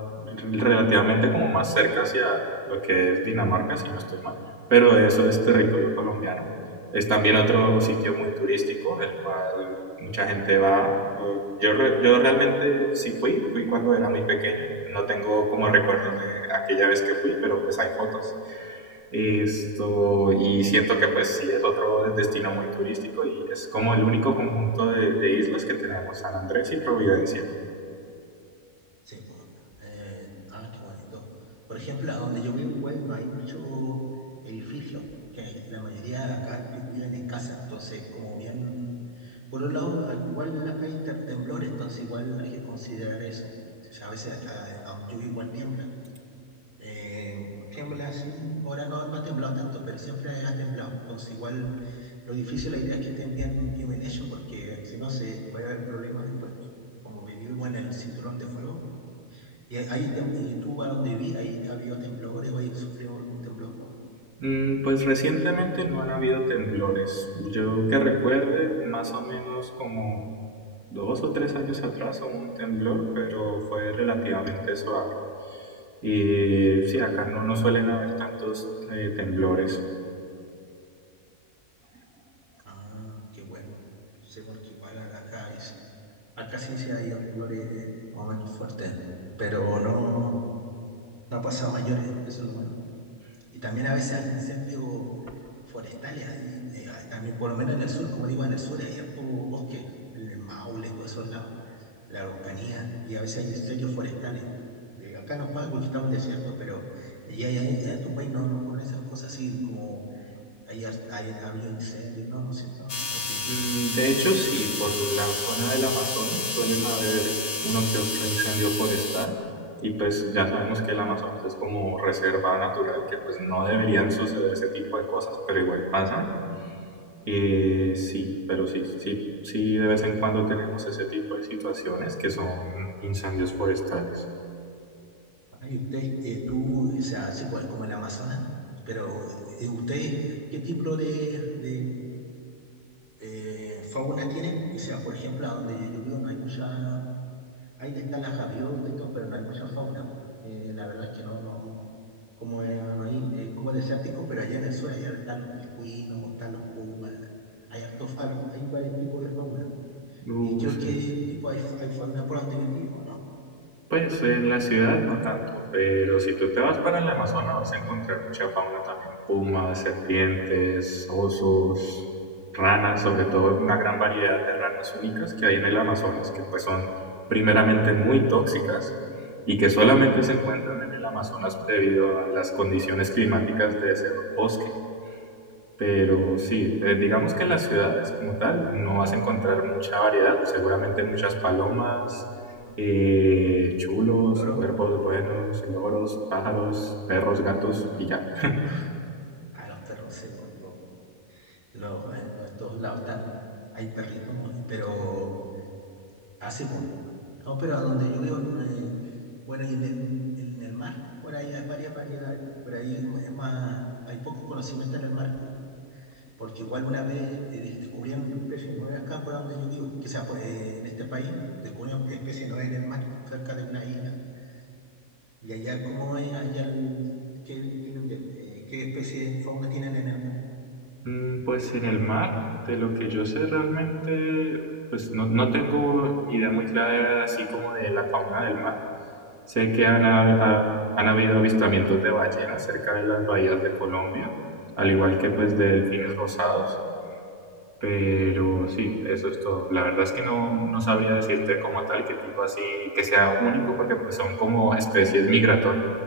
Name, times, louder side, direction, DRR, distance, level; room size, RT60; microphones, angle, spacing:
voice 1, 0.2-4.4 4.7-6.5 6.9-27.4 64.4-70.2 70.9-75.2 75.5-75.7 76.0-79.8 113.5-119.4 119.8-126.4 127.2-134.2 160.2-160.9 163.9-172.0 172.5-176.9 177.3-178.9 179.5-184.7 185.8-192.2 192.8-198.9 231.0-238.8 239.5-244.3 244.8-246.8 247.8-255.7, right 2 dB, 80° right, -1 dB, 3.6 m, -24 dB
voice 2, 29.1-29.4 29.8-31.2 31.7-34.0 34.4-35.0 35.3-43.5 43.9-45.9 46.8-56.5 57.0-58.8 59.3-63.9 82.6-83.7 84.2-85.7 86.4-89.0 89.4-90.4 91.3-92.7 93.5-95.1 95.7-99.8 100.1-101.8 102.1-104.4 105.0-110.4 110.7-113.4 118.8-119.0 135.6-138.4 138.9-142.0 143.2-147.0 147.8-150.1 150.4-151.8 152.4-157.2 157.7-159.6 160.4-163.2 192.7-192.8 194.3-194.6 198.6-198.8 199.5-200.9 201.3-203.3 203.7-205.3 206.4-206.9 207.4-208.9 209.5-211.0 211.2-212.4 212.6-215.3 215.9-224.1 225.4-227.1 227.5-230.3, right 1 dB, 45° right, -2 dB, 5.9 m, -32 dB
sound 1, 112.9-119.3, left 4 dB, 40° left, 1.8 m, -30 dB
29.5 x 23.5 x 8.1 m, 2.6 s
omnidirectional pair, 1.5 m